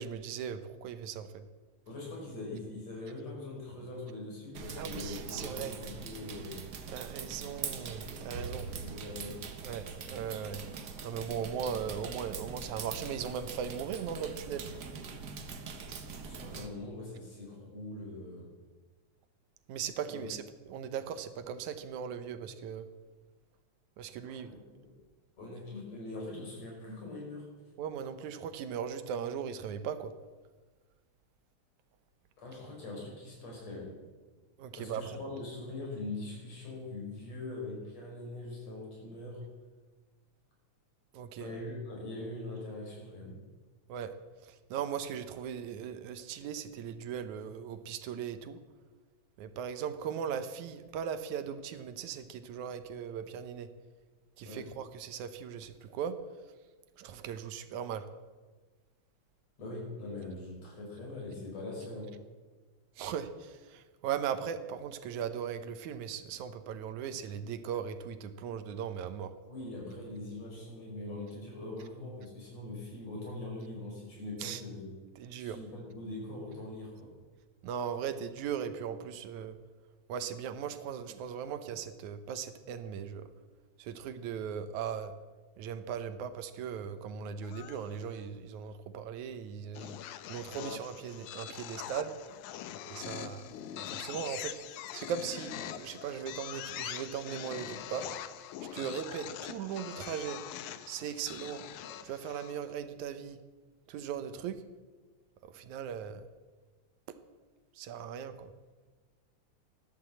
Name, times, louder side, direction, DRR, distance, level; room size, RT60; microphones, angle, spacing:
voice 1, 0.0-1.4 4.8-5.7 6.9-8.7 9.7-10.6 11.0-14.6 19.7-20.4 20.7-22.9 24.0-24.6 27.8-30.1 34.6-35.0 41.1-41.5 43.9-44.1 44.7-48.6 49.4-53.7 54.4-56.2 57.0-58.0 63.0-69.3 74.4-74.6 75.2-75.6 77.6-79.5 80.1-83.3 83.8-85.1 85.6-89.9 90.3-92.1 92.9-93.5 93.8-94.5 94.9-98.1 98.7-100.4 100.9-101.6 102.0-103.4 103.9-104.6 105.5-106.2 107.8-108.5, right 8 dB, 80° right, 10 dB, 2.3 m, -38 dB
voice 2, 1.9-6.7 8.6-9.5 15.9-18.5 20.1-20.3 24.2-24.9 25.4-27.5 32.4-34.0 34.7-39.5 41.4-43.4 54.4-54.8 59.6-62.2 69.5-74.9 75.4-77.1, left 2 dB, 60° left, -1 dB, 6.2 m, -42 dB
sound 1, 4.5-16.7, right 5 dB, 55° right, 1.2 m, -42 dB
sound 2, 87.4-88.2 89.8-102.7, left 10 dB, 90° left, 2.3 m, -43 dB
14.5 x 12.0 x 7.7 m, 1.3 s
omnidirectional pair, 3.4 m